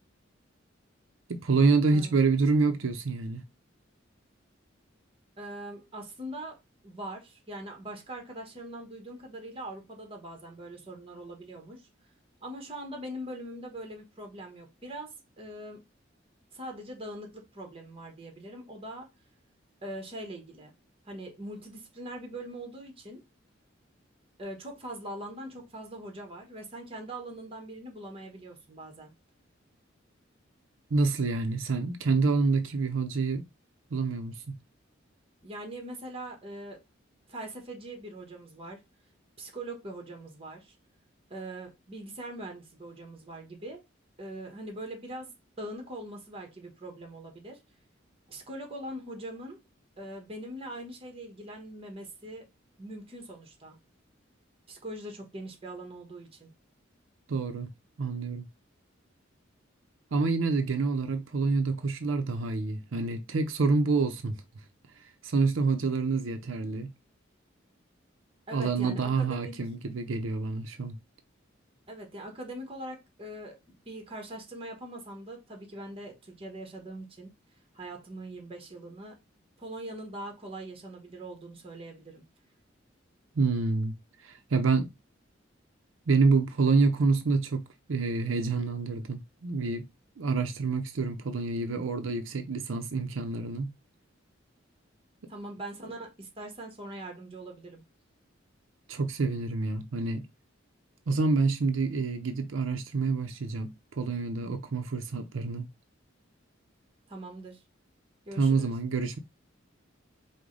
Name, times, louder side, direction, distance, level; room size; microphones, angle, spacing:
voice 1, 1.3-3.4 30.9-33.4 33.9-34.6 57.3-57.7 58.0-58.5 60.1-64.4 65.2-66.9 68.5-71.0 83.4-83.9 84.2-84.9 86.1-87.6 87.9-89.9 90.2-93.7 95.2-95.3 98.9-100.3 101.1-105.7 108.4-109.2, right 4 dB, 85° right, 0.6 m, -27 dB
voice 2, 5.4-6.6 6.8-11.9 12.4-15.9 16.5-19.1 19.8-20.7 21.1-23.2 24.4-29.1 35.4-36.8 37.3-38.8 39.4-40.7 41.3-43.8 44.2-47.6 48.3-49.6 50.0-52.5 52.8-53.8 54.7-56.5 68.5-69.6 71.9-77.3 77.7-79.2 79.6-82.2 95.3-97.8 107.1-107.6 108.3-108.7, right 1 dB, 30° right, 1.0 m, -42 dB
4.7 x 2.1 x 3.8 m
head